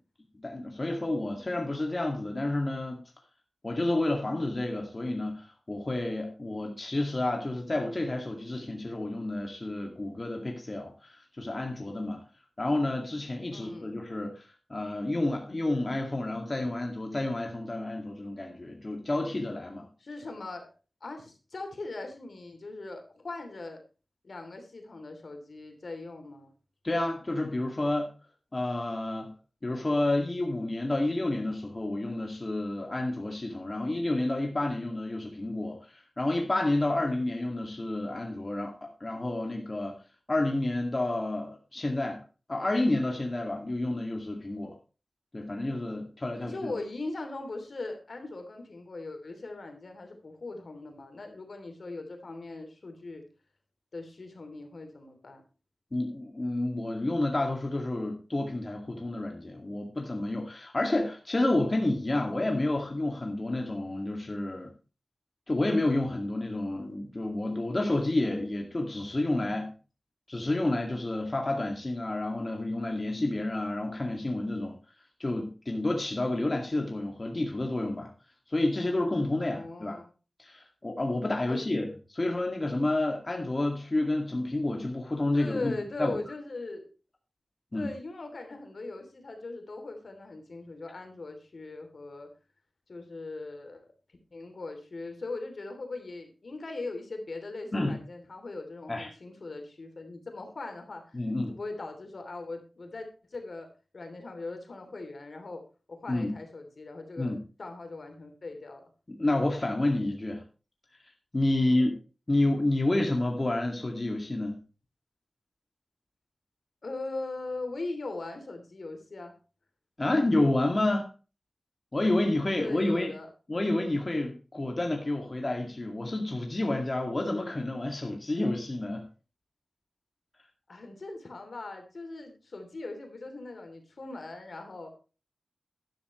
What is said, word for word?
但所以说我虽然不是这样子的，但是呢，我就是为了防止这个，所以呢，我会我其实啊，就是在我这台手机之前，其实我用的是谷歌的 Pixel，就是安卓的嘛。然后呢，之前一直是嗯，就是呃用用 iPhone，然后再用安卓，再用 iPhone，再用安卓这种感觉，就交替着来嘛。是什么啊？是交替的，是你就是换着两个系统的手机在用吗？对啊，就是比如说，呃，比如说一五年到一六年的时候，我用的是安卓系统，然后一六年到一八年用的又是苹果，然后一八年到二零年用的是安卓，然后然后那个二零年到现在啊二一年到现在吧，又用的又是苹果，对，反正就是跳来可是跳去的。我印象中不是安卓跟苹果有一些软件它是不互通的嘛？那如果你说有这方面数据的需求，你会怎么办？你嗯，我用的大多数都是多平台互通的软件，我不怎么用，而且其实我跟你一样，我也没有很用很多那种就是，就我也没有用很多那种，就我我的手机也也就只是用来，只是用来就是发发短信啊，然后呢用来联系别人啊，然后看看新闻这种，就顶多起到个浏览器的作用和地图的作用吧，所以这些都是共通的呀，对吧？哦，我啊我不打游而戏，所以说那个什么安卓区跟什么苹果区不互通这个问题对对，我在我这儿。就是对，嗯，因为我感觉很多游戏它就是都会分得很清楚，就安卓区和就是苹果区，所以我就觉得会不会也应该也有一些别的类似软件，它会有这种很哎，清楚的区分。你这么换的话，嗯嗯就不会导致说啊，我我在这个软件上，比如说充了会员，然后我换了一嗯台手机，然后这个嗯，账号就完全废掉了。那我反问你一句，嗯，你你你为什么不玩手机游戏呢？呃，我也有玩手机游戏啊，啊，有玩吗？我以为你会，我对，以为有的。我以为你会果断的给我回答一句，我是主机玩家，我怎么可能玩手机游戏呢？很正常吧，就是手机游戏不就是那种你出门，然后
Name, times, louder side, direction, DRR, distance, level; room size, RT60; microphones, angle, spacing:
voice 1, 0.4-3.0 3.6-12.2 12.6-19.9 26.8-28.1 28.5-29.3 29.6-39.9 40.3-42.2 42.5-44.7 45.3-46.7 55.9-64.7 65.5-69.7 70.3-74.8 75.2-78.1 78.5-80.0 80.4-86.2 87.7-87.9 97.7-97.9 98.9-99.1 101.1-101.5 106.1-106.3 107.2-107.4 109.1-110.4 111.3-111.9 112.3-114.6 120.0-121.1 121.9-123.1 123.5-129.0, left 2 dB, 35° left, 2 dB, 2.2 m, -30 dB
voice 2, 13.5-13.9 20.0-20.7 21.0-23.8 24.2-26.5 46.4-53.2 53.9-55.4 79.5-80.1 81.5-81.6 85.3-86.9 87.7-92.3 92.9-93.8 94.3-101.0 101.5-103.7 103.9-105.6 105.9-108.8 111.6-111.8 116.8-119.3 122.6-123.3 130.7-134.9, left 3 dB, 65° left, 5 dB, 3.1 m, -40 dB
12.0 x 11.5 x 3.2 m, 0.33 s
wide cardioid pair, 85°, 0 cm